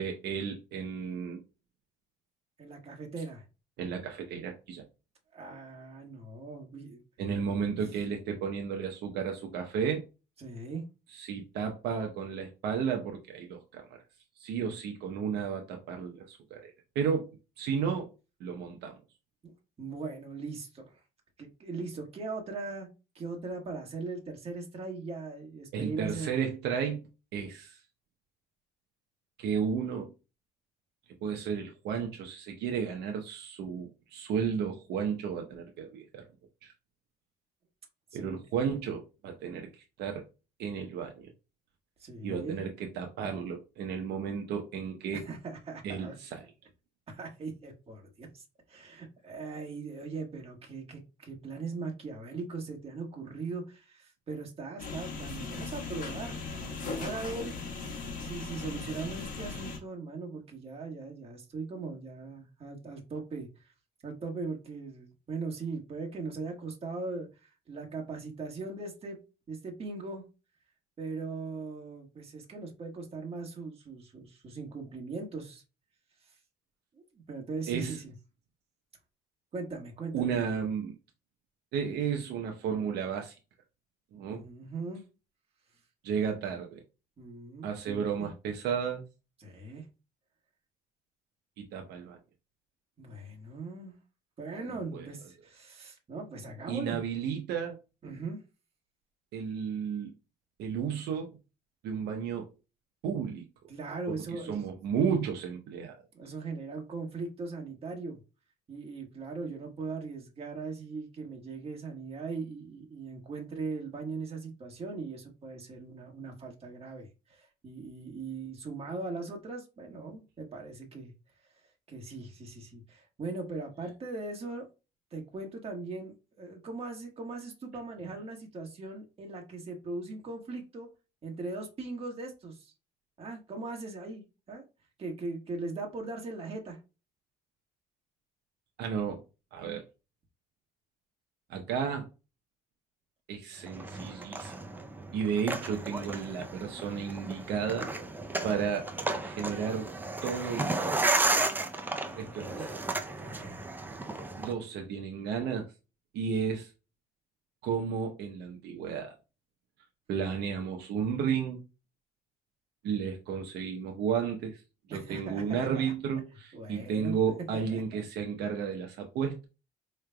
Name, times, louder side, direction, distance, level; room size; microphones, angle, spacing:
voice 1, 0.0-1.4 3.8-4.8 7.2-10.0 11.1-14.0 14.4-18.1 18.4-19.0 25.7-27.8 29.4-30.1 31.2-36.2 36.6-36.7 38.1-40.3 40.6-41.3 42.2-45.2 45.8-46.4 77.7-78.0 80.1-80.9 81.7-83.3 84.1-84.4 86.0-86.8 87.6-89.0 91.6-92.2 94.9-95.1 96.7-97.8 99.3-100.1 100.6-101.4 101.8-102.5 103.0-103.5 104.1-106.0 138.8-139.2 139.5-139.8 141.5-142.1 143.3-144.5 145.1-147.9 148.4-148.9 149.2-149.9 150.2-150.9 152.2-152.7 154.4-155.7 156.1-156.7 157.6-159.1 160.1-161.6 162.8-164.6 164.9-169.5, right 7 dB, 75° right, 0.7 m, -33 dB
voice 2, 2.6-3.4 5.3-7.0 7.3-7.4 10.4-10.8 19.4-19.5 19.8-21.0 21.4-22.9 23.1-26.5 38.1-38.5 42.0-42.6 45.1-46.2 47.1-48.4 48.7-57.5 57.9-63.5 64.0-67.3 67.7-69.2 69.5-70.3 71.0-75.6 76.9-78.1 79.5-80.4 84.3-85.0 87.2-88.3 89.4-89.9 93.0-94.0 94.4-97.0 98.0-98.4 103.7-104.6 106.1-108.2 108.7-121.1 121.9-124.7 125.1-130.9 131.2-132.7 133.2-134.6 135.0-136.8 152.1-152.7 153.2-153.6 164.9-165.9 166.5-167.1 167.5-167.8, right 3 dB, 35° right, 1.4 m, -39 dB
sound 1, 54.8-59.8, left 4 dB, 55° left, 1.3 m, -38 dB
sound 2, 143.7-154.5, right 2 dB, 10° right, 0.5 m, -33 dB
4.8 x 3.2 x 2.2 m
cardioid pair, 110°, 17 cm